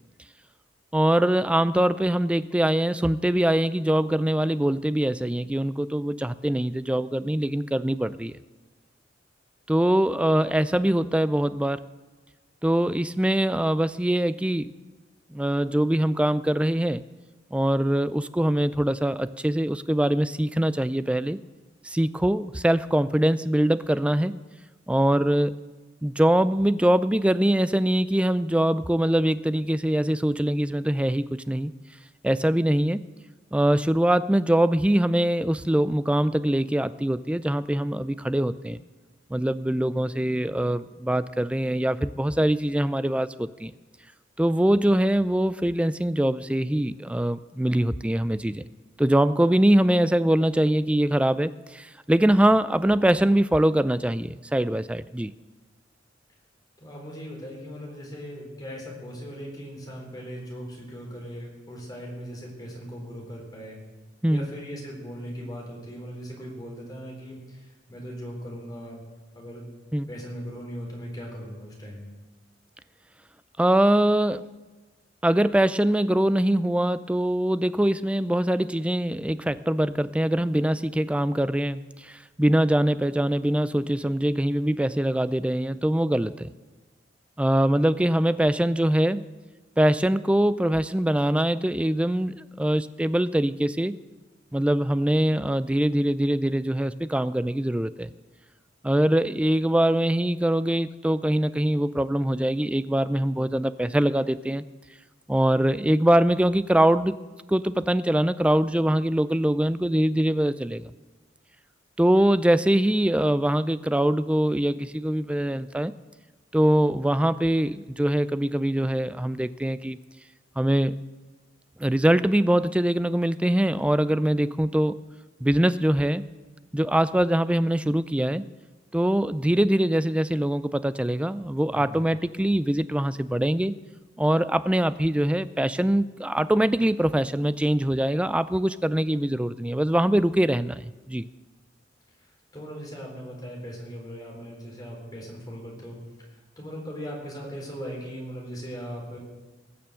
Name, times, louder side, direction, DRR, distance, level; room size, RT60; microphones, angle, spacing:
voice 1, 0.9-8.3 9.7-11.8 12.6-14.7 15.3-17.0 17.5-21.4 21.8-24.4 24.9-25.6 26.0-31.7 32.2-33.0 33.5-38.8 39.3-43.7 44.4-48.6 49.0-55.3 64.2-64.5 69.9-70.1 73.6-74.5 75.2-86.5 87.4-89.3 89.8-94.0 94.5-98.1 98.8-104.6 105.3-107.2 107.5-110.9 112.0-115.9 116.5-120.0 120.6-120.9 121.8-125.0 125.4-126.2 126.7-128.4 128.9-133.7 134.2-141.2, right 1 dB, 5° right, 14 dB, 0.4 m, -23 dB
voice 2, 56.8-63.8 64.3-69.0 69.3-69.7 70.1-72.1 131.7-132.1 142.5-146.0 146.3-149.2, equal, 20° left, -2 dB, 4.1 m, -39 dB
19.0 x 7.1 x 7.6 m, 1.2 s
head